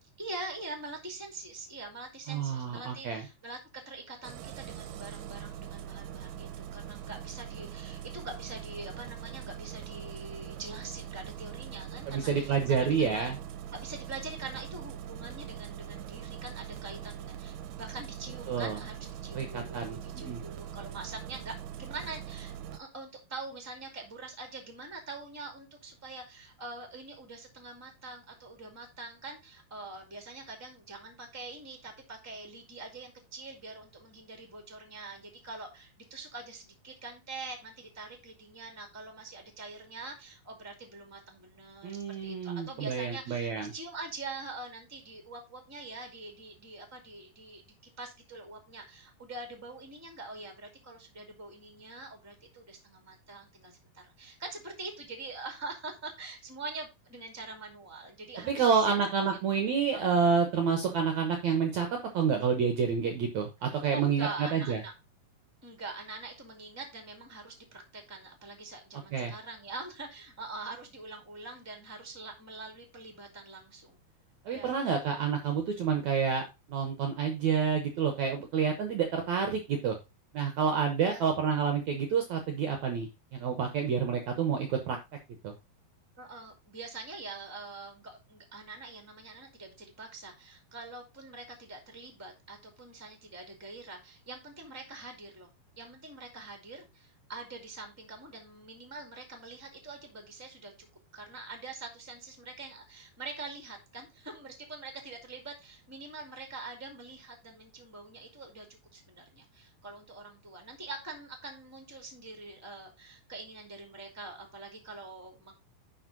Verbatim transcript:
Iya iya, melatih sensis, iya melatih sensis, Oh, melatih oke. melatih keterikatan kita dengan barang-barang, dengan bahan-bahan itu, karena nggak bisa di itu nggak bisa di apa namanya, nggak bisa dijelasin, nggak ada teorinya kan, Nggak karena bisa karena dipelajari ya? nggak bisa dipelajari karena itu hubungannya dengan dengan diri kan ada kaitan dengan bahkan dicium kan, Betul, harus dicium dulu, keterikatan, dicium mhm. dulu. Kalau masaknya nggak gimana, eee, untuk tahu misalnya kayak buras aja, gimana tahunya untuk supaya, eee, ini udah setengah matang atau udah matang kan, eee, biasanya kadang jangan pakai ini, tapi pakai lidi aja yang kecil biar untuk menghindari bocornya. Jadi kalau ditusuk aja sedikit kan tek, nanti ditarik lidinya. Nah, kalau masih ada cairnya, oh berarti belum matang bener, seperti itu. Mmm, Atau kebayang biasanya kebayang. dicium aja, heeh, nanti diuap-uapnya ya, di di di apa, di di dikipas gitu loh uapnya. Udah ada bau ininya nggak? Oh ya berarti kalau sudah ada bau ininya, oh berarti itu udah setengah matang, tinggal sebentar. Kan seperti itu, jadi semuanya dengan cara manual. Jadi Tapi harus kalau siap untuk anak-anakmu ini, heeh. eee, termasuk anak-anak yang mencatat atau enggak kalau diajarin kayak gitu? Atau kayak Oh enggak, mengingat-ingat aja? anak-anak enggak, anak-anak itu mengingat dan memang harus dipraktekkan, apalagi saat zaman Oke. sekarang ya, heeh, harus diulang-ulang dan harus la melalui pelibatan langsung. Tapi Ya. pernah nggak, Kak, anak kamu tuh cuman kayak nonton aja gitu loh, kayak kelihatan tidak tertarik gitu. Nah, kalau ada, Iya. kalau pernah ngalamin kayak gitu, strategi apa nih yang kamu pakai biar mereka tuh mau ikut praktek gitu? Heeh, biasanya ya, eee, nggak nggak anak-anak yang namanya anak-anak tidak bisa dipaksa. Kalaupun mereka tidak terlibat ataupun misalnya tidak ada gairah, yang penting mereka hadir loh, yang penting mereka hadir, ada di samping kamu dan minimal mereka melihat itu aja bagi saya sudah cukup. Karena ada satu sensis mereka yang mereka lihat kan, meskipun mereka tidak terlibat, minimal mereka ada melihat dan mencium baunya itu udah cukup sebenarnya. Kalau untuk orang tua, nanti akan akan muncul sendiri, eee, keinginan dari mereka apalagi kalau mak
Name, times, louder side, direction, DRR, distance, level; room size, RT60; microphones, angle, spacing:
voice 1, 0.0-13.2 13.7-18.9 19.2-59.0 59.3-59.5 59.9-60.2 63.6-64.9 65.6-74.0 74.4-74.9 81.0-81.2 86.2-95.5 95.7-100.7 101.1-115.5, right 3 dB, 5° right, 4 dB, 1.4 m, -44 dB
voice 2, 2.3-3.3 12.1-13.4 18.5-18.8 19.3-20.4 41.8-43.7 58.5-61.9 62.1-64.8 69.1-69.3 74.5-76.4 76.7-80.0 80.3-85.0 85.4-85.5, right 6 dB, 65° right, 5 dB, 1.9 m, -29 dB
Engine starting, 4.2-22.8, right 10 dB, 90° right, 2.8 m, -42 dB
11.0 x 4.6 x 4.0 m, 0.26 s
omnidirectional pair, 4.5 m